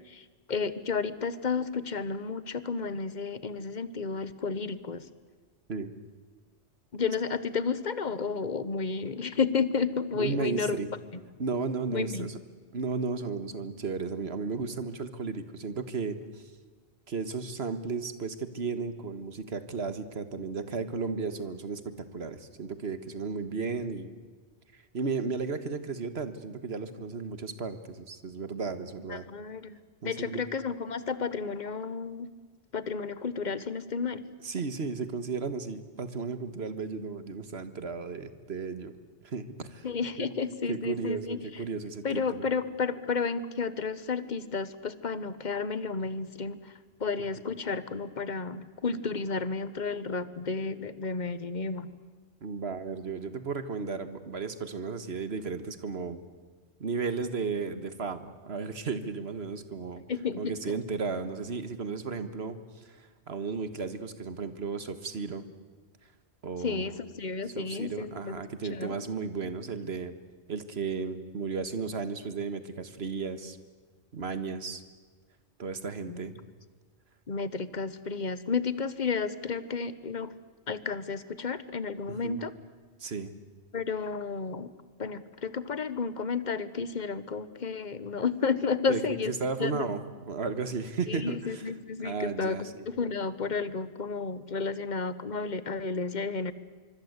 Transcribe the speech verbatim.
Eh, yo ahorita he estado escuchando mucho como en ese, en ese sentido alcolíricos. Sí. Yo no sé, ¿a ti te gustan o, o muy, Muy muy, muy normal, mainstream. No, no, no, muy es- es- no, no, son, son chéveres. A mí, a mí me gusta mucho el colírico. Siento que, que esos samples pues, que tienen con música clásica también de acá de Colombia son, son espectaculares. Siento que, que suenan muy bien y, y me, me alegra que hayan crecido tanto. Siento que ya los conocen en muchas partes. Es, es verdad, es verdad. claro. De hecho, creo Hacen- que son como hasta patrimonio, patrimonio cultural, si no estoy mal. Sí, sí, se consideran así. Patrimonio cultural bello, no, yo no estaba enterado de, de ello. Sí, Qué, sí, qué sí, sí, curioso, qué sí. curioso ese Pero, título. pero, pero, pero ¿en qué otros artistas, pues para no quedarme en lo mainstream, podría escuchar como para culturizarme dentro del rap de, de, de Medellín y demás? Va, a ver, yo, yo te puedo recomendar a varias personas así de, de diferentes como niveles de, de fama. A ver, que, que yo más o menos como, como que estoy enterado. No sé si, si conoces, por ejemplo, a unos muy clásicos que son, por ejemplo, Soft Zero Sí, o Sub-Zero, Soft sí, sí, Zero, sí, lo he ajá, que tienen escuchado. temas muy buenos. El de el que murió hace unos años, pues de Métricas Frías, Mañas, toda esta gente. Métricas frías. Métricas frías creo que lo alcancé a escuchar en algún momento, Sí. pero bueno, creo que por algún comentario que hicieron, como que no, no lo Que, que, seguí que estaba escuchando. funado o algo así. Sí, sí, sí, sí, sí, que Ah, estaba ya, como sí. que fundado por algo como relacionado como a, violen- a violencia de género.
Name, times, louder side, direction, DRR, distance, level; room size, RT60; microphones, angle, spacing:
voice 1, 0.1-5.1 6.9-10.8 11.9-12.3 29.1-29.7 30.0-32.3 32.7-34.2 39.8-41.4 42.0-46.7 47.0-51.9 60.1-60.7 66.6-68.3 68.7-69.0 76.1-76.2 77.3-80.3 80.7-82.5 83.7-84.7 85.0-89.3 89.6-89.9 91.1-96.5, left 5 dB, 40° left, 14 dB, 1.2 m, -32 dB
voice 2, 10.1-10.9 11.4-12.4 12.7-16.4 17.1-24.2 24.7-29.3 30.0-30.4 34.4-38.9 39.2-39.9 40.2-40.3 40.7-42.4 52.4-56.2 56.8-60.1 60.4-65.5 66.4-66.9 67.6-70.2 70.5-73.6 74.1-74.8 75.6-76.4 82.1-82.4 83.0-83.4 88.9-91.6 92.0-92.9, right 4 dB, 65° right, 11 dB, 1.8 m, -34 dB
24.5 x 24.5 x 8.1 m, 1.4 s
omnidirectional pair, 1.2 m